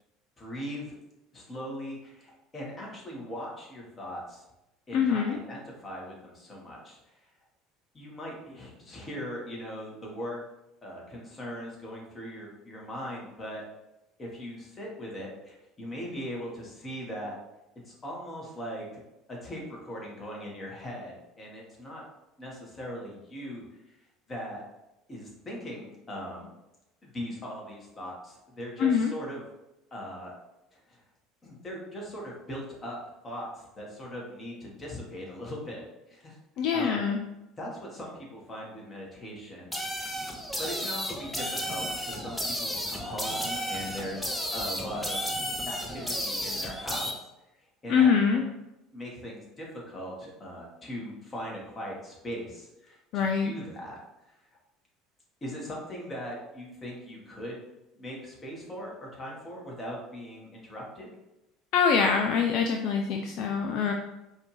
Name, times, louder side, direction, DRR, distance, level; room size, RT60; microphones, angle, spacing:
voice 1, 0.4-1.0 1.3-4.4 4.9-7.2 7.9-10.4 10.8-13.6 14.2-17.4 17.8-19.0 19.3-22.0 22.4-23.9 24.3-24.6 25.1-26.5 27.0-29.4 29.9-30.3 30.9-31.0 31.4-33.0 33.2-35.8 36.1-36.4 36.7-37.1 37.6-39.7 40.6-45.2 45.7-47.2 47.8-48.5 48.9-54.0 54.3-54.4 55.4-57.6 58.0-61.1, equal, 25° left, -3 dB, 1.5 m, -40 dB
voice 2, 4.9-5.4 28.8-29.1 36.6-37.2 47.9-48.4 53.1-53.5 61.7-63.9, left 6 dB, 55° left, 3 dB, 0.3 m, -24 dB
sound 1, 39.7-47.1, equal, 5° left, 0.7 m, -33 dB
4.8 x 2.7 x 3.3 m, 0.93 s
figure-of-eight pair, 65°, 0 cm